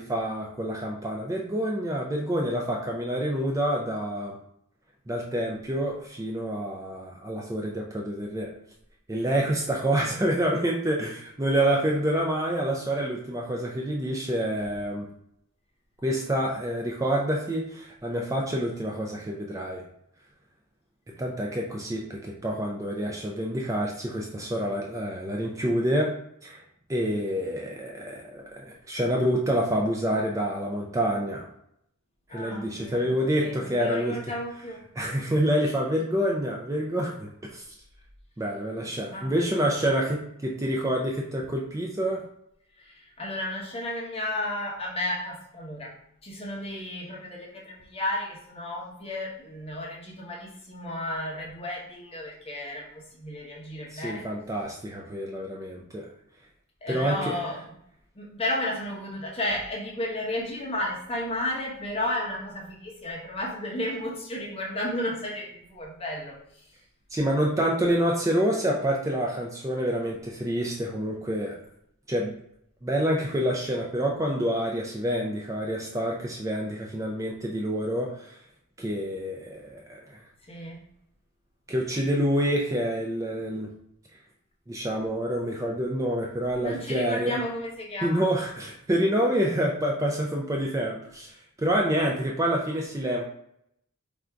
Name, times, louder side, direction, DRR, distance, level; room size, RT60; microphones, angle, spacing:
voice 1, 0.0-4.4 5.1-8.5 9.1-15.1 16.0-19.8 21.2-26.2 26.4-26.6 26.9-31.5 32.3-34.2 35.0-37.7 38.4-42.2 53.9-56.1 56.9-57.4 67.1-71.6 72.1-72.3 72.8-78.4 78.8-80.2 81.7-83.7 84.7-87.4 88.0-93.2, equal, 15° right, -1 dB, 0.3 m, -27 dB
voice 2, 32.3-34.8 39.1-39.4 42.8-46.0 46.2-54.3 56.8-57.7 58.1-66.6 80.5-80.8 86.6-88.2, left 1 dB, 25° left, -2 dB, 0.8 m, -33 dB
3.5 x 2.5 x 4.4 m, 0.74 s
head